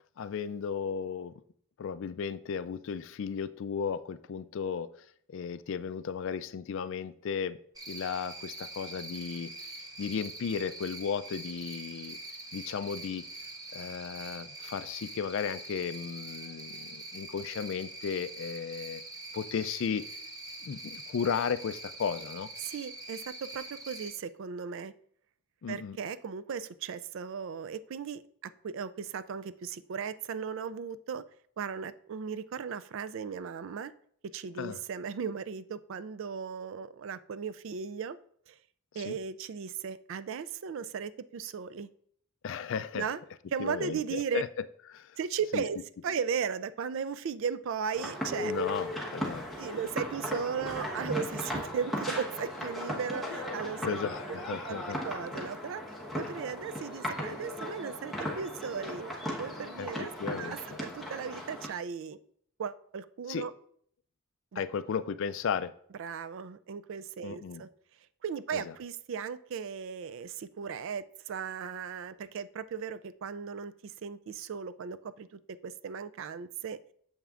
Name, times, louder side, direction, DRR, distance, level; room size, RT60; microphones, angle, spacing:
voice 1, 0.2-1.3 1.8-7.6 7.9-9.5 10.0-12.2 12.5-13.3 13.7-19.0 19.3-20.1 20.6-22.5 25.6-26.0 34.6-34.8 38.9-39.2 42.4-43.1 43.6-44.5 44.9-45.2 45.5-45.6 48.4-49.4 53.8-55.0 59.8-60.6 63.3-63.4 64.6-65.7 67.2-67.6 68.5-68.8, left 6 dB, 60° left, 13 dB, 0.3 m, -35 dB
Cricket, 7.7-24.1, right 2 dB, 15° right, 0.7 m, -44 dB
voice 2, 22.6-24.9 25.7-31.2 31.6-33.9 34.3-38.2 38.5-38.6 39.0-41.9 42.9-43.2 43.5-44.4 45.2-48.5 49.6-54.0 54.7-55.8 56.2-59.1 59.4-62.2 62.6-63.5 64.5-64.6 66.0-67.7 68.2-76.8, right 6 dB, 60° right, 15 dB, 0.3 m, -36 dB
sound 1, 47.9-61.7, equal, ahead, 1.1 m, -37 dB
8.8 x 7.2 x 2.5 m, 0.63 s
head